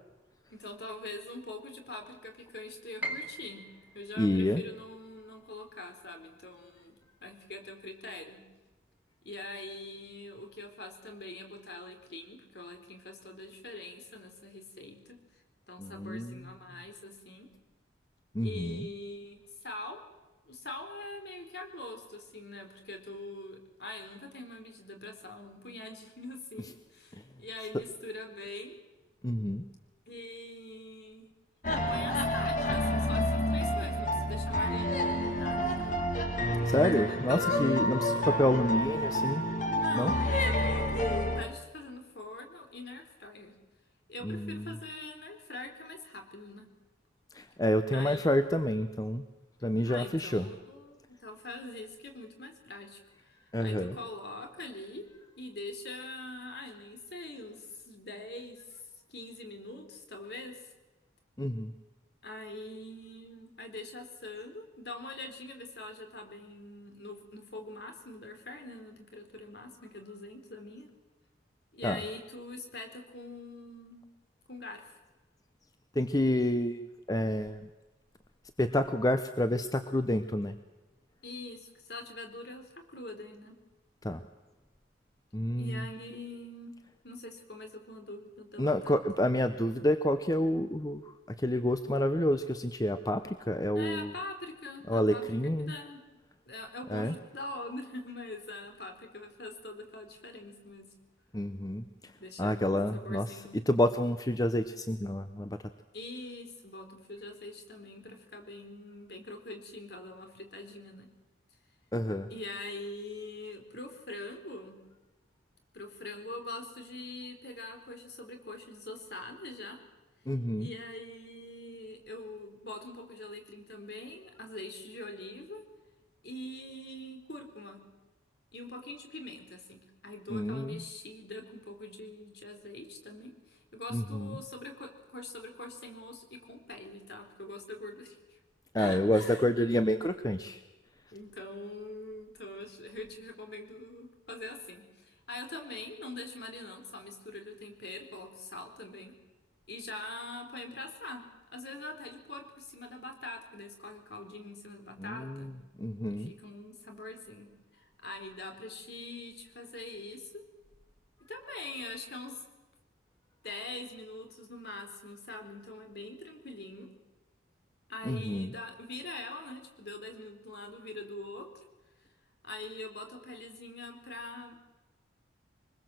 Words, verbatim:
Então talvez um pouco de páprica picante tu ia curtir. Eu já E prefiro não, não colocar, sabe? Então aí fica a teu critério. E aí o que eu faço também é botar alecrim, porque o alecrim faz toda a diferença nessa receita. Dá um saborzinho a hum, mais, assim. uhum, E sal. O sal é meio que a gosto, assim, né? Porque tu. Ai, eu nunca tenho uma medida pra sal, um punhadinho assim. E aí mistura bem. uhum. E. E põe a sal. Assim, só essas três coisas, não precisa deixar mais nada. Sério? Nossa, que não precisa de papel alumínio, assim. Não? Não, eu gosto de fazer no forno e na air fryer. Eu prefiro Hum. fazer na air fryer que é mais rápido, né? É, eu tenho uma air Aí. fryer também, então pra mim Ah, já fechou. então. Então faz isso que é muito mais prático. Aí tu Aham. coloca ali e deixa. Ai, nem sei, uns dez, quinze minutos, talvez. Uhum. Aí, aí deixa assando, dá uma olhadinha, ver se ela já tá bem no, no fogo máximo do air fryer, né? Na temperatura máxima, que é duzentos a minha. E Tá. aí tu espeta com, com garfo. Tem que é, espetar com o garfo pra ver se tá cru dentro, né? Isso, que se ela tiver dura, ela fica crua daí, né? Tá. E Hum. aí, não sei se ficou mais alguma dúvida Não, também. qual- a minha dúvida é qual que é o, o- aquele gosto maravilhoso que eu senti. É a páprica? É É a o, páprica, é o a páprica que alecrim? dá. É, é o É? conjunto da obra, mas a páprica vai fazer toda aquela diferença mesmo. Uhum. Ah, Deixa com aquela. Nossa. saborzinho. E tu bota um fio de azeite assim na, na batata. Isso, bota um fio de azeite também pra ficar bem, bem crocantinho, pra dar uma fritadinha, né? Aham. E aí, pro frango, pro frango eu gosto de pegar a coxa sobre coxa desossada já. E Uhum. aí eu boto um pouco de alecrim também, azeite de oliva e cúrcuma. E um pouquinho de pimenta, assim. Aí dou aquela Hum. mexida com um pouco de, de azeite também. Eu gosto Uhum. sobre coxa sobre coxa sem osso e com pele, tá? Porque eu gosto da gordurinha. Ah, eu gosto da gordurinha bem crocante. Então, então eu acho- eu te recomendo fazer assim. Aí eu também não deixo marinando, só misturo ali o tempero, coloco sal também. E já ponho pra assar. Às vezes eu até de pôr por cima da batata, que daí escorre o caldinho em cima da batata Hum. e Uhum. fica um saborzinho. Aí dá pra te, te fazer isso. E também, eu acho que é uns dez minutos no máximo, sabe? Então é bem tranquilinho. Aí Uhum. dá, vira ela, né? Tipo, deu dez minutos de um lado, vira do outro. Aí eu boto a pelezinha pra,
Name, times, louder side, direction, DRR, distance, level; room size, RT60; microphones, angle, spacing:
voice 1, 0.5-3.7 3.9-8.4 9.2-15.2 15.7-17.5 18.4-20.0 20.5-28.8 30.1-31.3 31.7-36.0 36.8-37.5 37.9-38.2 39.7-43.5 44.1-46.7 47.9-48.3 49.8-55.1 55.4-58.8 59.1-60.7 62.2-70.9 71.7-74.0 74.5-75.0 81.2-83.6 85.6-86.8 87.0-89.0 93.7-95.3 95.6-96.0 96.5-100.9 102.0-103.6 105.9-111.1 112.3-114.8 115.7-119.8 120.6-125.6 126.2-127.9 128.5-138.4 138.8-139.7 140.0-140.1 141.1-149.2 149.7-155.6 156.1-160.4 161.3-162.4 163.4-166.9 167.9-171.5 172.4-174.6, left 2 dB, 60° left, 6 dB, 4.0 m, -44 dB
Piano, 3.0-8.9 9.3-10.4 10.8-10.9 11.6-12.0, equal, 10° right, 2.4 m, -45 dB
voice 2, 4.2-4.6 15.8-16.4 18.3-18.9 29.2-29.6 36.7-39.4 39.9-40.1 44.2-44.7 47.3-49.2 49.6-50.5 53.5-53.9 61.4-61.7 71.8-72.0 76.0-76.8 77.1-77.6 78.6-80.5 84.0-84.2 85.3-85.8 88.6-94.1 94.9-95.7 96.9-97.1 101.3-101.8 102.4-103.3 103.7-105.6 111.9-112.3 120.3-120.7 130.3-130.8 133.9-134.4 138.7-140.6 155.0-155.5 155.8-156.3 168.1-168.5, left 1 dB, 20° left, 10 dB, 0.8 m, -29 dB
sound 1, 31.6-41.4, left 1 dB, 40° left, 2.1 m, -29 dB
25.0 x 20.5 x 7.8 m, 1.1 s
head